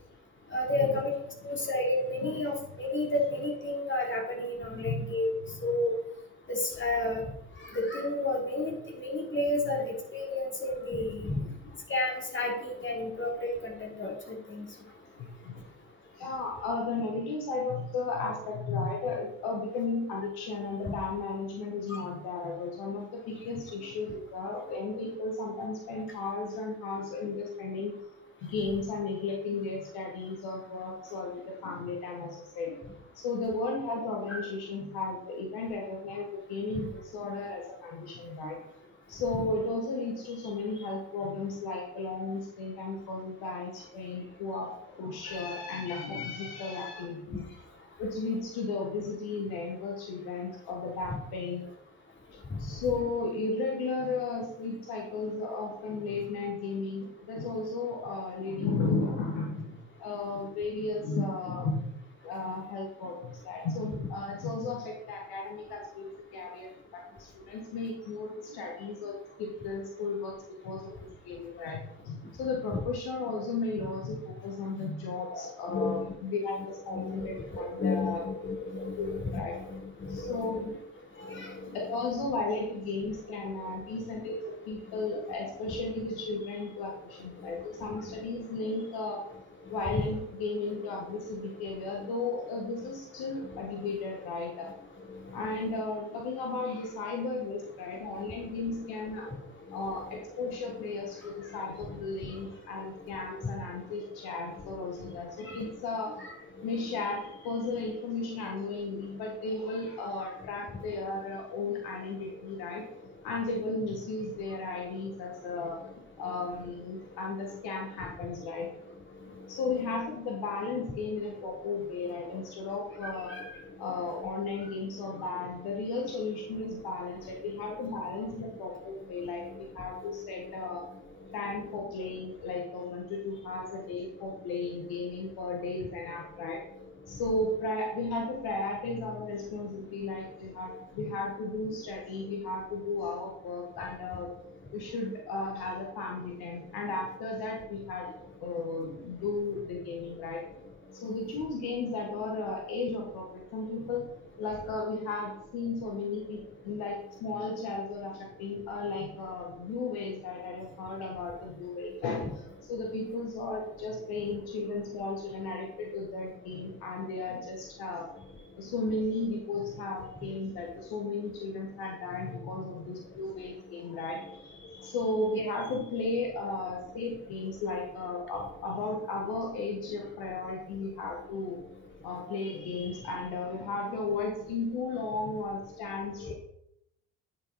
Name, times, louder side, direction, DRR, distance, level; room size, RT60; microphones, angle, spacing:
voice 1, 0.5-1.1 1.4-5.3 5.6-6.0 6.5-7.2 7.7-11.4 11.9-14.6 21.9-22.0 34.3-34.4 52.5-52.6 72.7-72.8 75.3-76.1 76.9-80.7 81.2-81.6 89.9-90.1 93.5-93.6 99.9-100.0 106.2-106.3 123.3-123.4 175.4-175.5 186.2-186.3, left 2 dB, 30° left, 0 dB, 3.1 m, -32 dB
voice 2, 2.2-2.6 4.7-5.0 11.4-11.5 15.2-15.6 16.2-27.9 28.4-32.8 33.1-38.6 39.1-47.4 48.0-51.6 52.6-61.9 62.2-70.4 70.6-71.0 71.2-78.2 79.0-79.6 80.1-80.8 81.6-89.2 89.7-94.7 95.3-99.3 99.7-106.1 106.6-112.8 113.2-115.8 116.2-118.7 119.5-123.3 123.8-130.8 131.3-136.6 137.1-144.3 144.7-150.4 150.9-154.1 154.4-162.3 162.7-168.1 168.6-181.6 182.0-186.3, left 3 dB, 70° left, 0 dB, 1.5 m, -35 dB
9.6 x 5.4 x 4.1 m, 0.75 s
hypercardioid pair, 50°, 38 cm